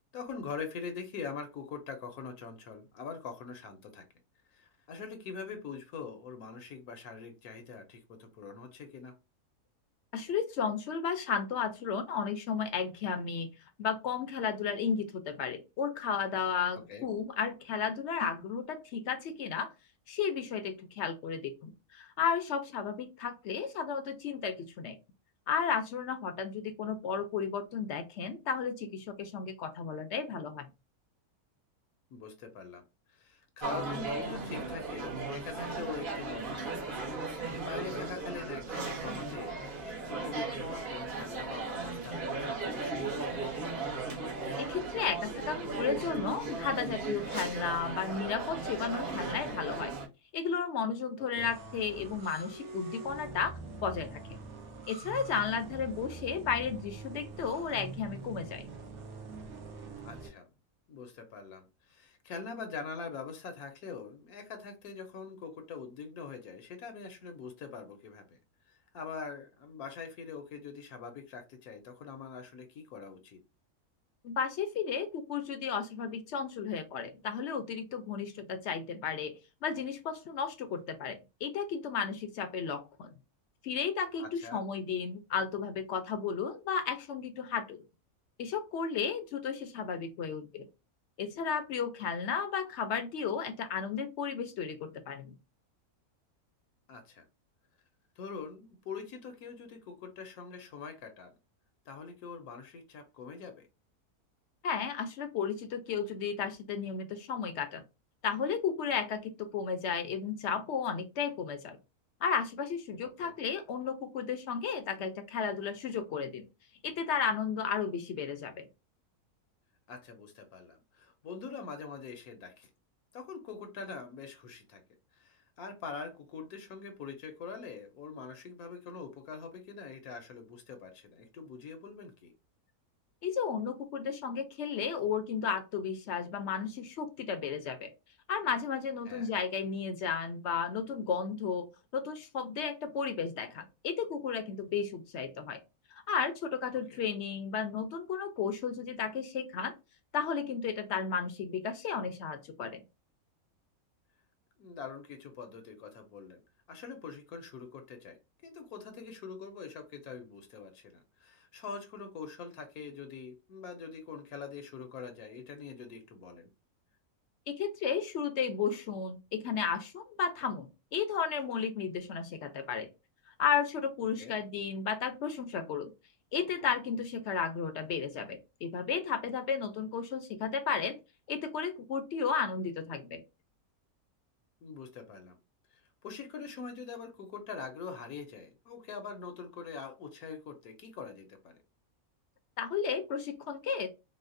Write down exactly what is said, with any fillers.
তখন ঘরে ফিরে দেখি আমার কুকুরটা কখনো চঞ্চল আবার কখনো শান্ত থাকে। আসলে কিভাবে বুঝবো ওর মানসিক বা শারীরিক চাহিদা ঠিকমতো পূরণ হচ্ছে কিনা? আসলে চঞ্চল বা শান্ত আচরণ অনেক সময় একঘেয়েমি বা কম খেলাধুলার ইঙ্গিত হতে পারে। ওর খাওয়া দাওয়া, ওকে। ঘুম আর খেলাধুলার আগ্রহটা ঠিক আছে কিনা সেই বিষয়টা একটু খেয়াল করে দেখুন। আর সব স্বাভাবিক থাকলে সাধারণত চিন্তার কিছু নেই। আর আচরণে হঠাৎ যদি কোনো বড় পরিবর্তন দেখেন তাহলে চিকিৎসকের সঙ্গে কথা বলাটাই ভালো হয়। বুঝতে পারলাম। খাওয়া ঘুম যদি ঠিক থাকে, একা থাকলেও একটু মনোযোগ থাকে। বাইরে থাকাকালীন একদম সহজে ঘুম আসে বা কোনো ঠান্ডা বা অবস্থা হয় না। এক্ষেত্রে একা থাকা কুকুরের জন্য ধাঁধা জাতীয় খেলনা বা নিরাপদ চেবানোর খেলনাই ভালো হয়। এগুলোর মনোযোগ ধরে রাখতে এবং মানসিক উদ্দীপনাটা বজায় রাখে। এছাড়া জানলার ধারে বসে বাইরের দৃশ্য দেখতেও ওর একঘেয়েমি কমে যায়। আচ্ছা, বুঝতে পারলাম। খেলনা বা জানালার ব্যবস্থা থাকলেও একা থাকতে যখন কুকুরটা উদ্বিগ্ন হয়ে যায়, সেটা আমি আসলে বুঝতে পারবো কিভাবে? আবার বাসায় ফিরে ওকে যদি স্বাভাবিক রাখতে চাই, তখন আমার আসলে কি করা উচিত? বাসায় ফিরে কুকুর যদি অস্বাভাবিক চঞ্চল হয়ে পড়ে তাহলে অতিরিক্ত ঘনিষ্ঠতা চাইতে পারে বা জিনিসপত্র নষ্ট করতে পারে। এটা কিন্তু মানসিক চাপের লক্ষণ। ফিরেই তাকে একটু আচ্ছা, সময় দিন, আলতোভাবে কথা বলুন বা একসঙ্গে একটু হাঁটুন। এসব করলে দ্রুত সে স্বাভাবিক হয়ে উঠবে। এছাড়া প্রিয় খেলনা বা খাবার দিয়েও একটা আনন্দের পরিবেশ তৈরি করতে পারেন। আচ্ছা। ধরুন, পরিচিত কেউ যদি কুকুরটার সঙ্গে সময় কাটান, তাহলে কি ওর মানসিক চাপ কমে যাবে? হ্যাঁ, আসলে পরিচিত কেউ যদি তার সাথে নিয়মিত সময় কাটান, তাহলে কুকুরের একাকিত্ব কমে যায় এবং চাপও অনেকটাই কমে যায়। আর আশেপাশে সুযোগ থাকলে অন্য কুকুরদের সঙ্গে তাকে একটা খেলাধুলার সুযোগ করে দিন। এতে তার আনন্দ আরো বেশি বেড়ে যাবে। আচ্ছা, বুঝতে পারলাম। বন্ধুরা মাঝে, মাঝে এসে ডাকে। তখন কুকুরটা না বেশ খুশি থাকে। আর পাড়ার কুকুরদের সঙ্গে পরিচয় করালে ওর মানসিকভাবে কোনো উপকার হবে কিনা এটা আসলে বুঝতে পারছি না। একটু বুঝিয়ে বলবেন কি? এই যে অন্য কুকুরদের সঙ্গে খেললে ওর কিন্তু আত্মবিশ্বাস বা মানসিক শক্তিটা বেড়ে যাবে। আর মাঝে মাঝে নতুন হ্যাঁ, জায়গায় নিয়ে যান বা নতুন গন্ধ, নতুন শব্দের একটা পরিবেশ দেখা, এতে কুকুররা কিন্তু বেশ উৎসাহিত হয়। আর ছোটখাটো ওকে। ট্রেনিং বা নতুন কোনো কৌশল যদি তাকে শেখান, তাহলে কিন্তু এটা তার মানসিক বিকাশে অনেক সাহায্য করে। দারুণ কিছু পদ্ধতির কথা বললেন। আসলে প্রশিক্ষণ শুরু করতে চাই। কিন্তু কোথা থেকে শুরু করব এসব কিন্তু আমি বুঝতে পারছি না। সহজ কোনো কৌশল থাকে যদি, বা যদি কোন খেলা দিয়ে শুরু করা যায় এটা নিয়ে যদি একটু বলেন। এক্ষেত্রে শুরুতেই বসুন, এখানে আসুন বা থামুন, এই ধরনের মৌলিক নির্দেশনা শেখাতে পারে। আর ছোট ওকে। পুরস্কার দিন বা তার প্রশংসা করুন। এতে তার কিন্তু শেখার আগ্রহটা বেড়ে যাবে। এভাবে ধাপে ধাপে নতুন কৌশল শেখাতে পারেন। এতে করে কুকুরটিও আনন্দিত থাকবে। বুঝতে পারলাম। প্রশিক্ষণের সময় যদি আবার কুকুরটার আগ্রহ হারিয়ে যায়, ওকে আবার নতুন করে আ উৎসাহী করতে কি করা যেতে পারে? তাহলে প্রশিক্ষণকে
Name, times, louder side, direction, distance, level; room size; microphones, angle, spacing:
voice 1, 0.1-4.0 4.5-9.1 16.9-17.0 32.1-32.8 33.1-36.8 37.3-43.7 51.3-51.5 60.0-60.5 60.9-68.4 68.7-73.4 84.2-84.6 96.9-97.3 98.2-101.3 101.9-103.6 113.0-113.3 119.9-122.7 123.1-124.8 125.2-132.3 139.1-139.3 146.9-147.0 154.6-156.4 156.7-158.2 158.4-166.5 174.2-174.4 184.6-185.4 185.7-191.6, left 5 dB, 80° left, 1.1 m, -44 dB
voice 2, 10.1-19.7 20.1-25.0 25.5-30.7 44.6-49.9 50.3-54.4 54.9-58.7 74.2-83.1 83.6-87.8 88.4-90.7 91.2-95.3 104.6-107.8 108.2-111.8 112.2-116.5 116.8-118.7 133.2-137.9 138.3-141.7 141.9-145.6 145.9-149.7 150.1-152.8 167.5-172.9 173.4-175.9 176.3-181.0 181.3-183.2 192.6-193.9, left 6 dB, 65° left, 0.7 m, -33 dB
sound 1, 33.6-50.1, right 3 dB, 45° right, 0.8 m, -36 dB
sound 2, 51.3-60.3, right 3 dB, 70° right, 1.2 m, -45 dB
4.0 x 2.0 x 2.5 m
omnidirectional pair, 1.6 m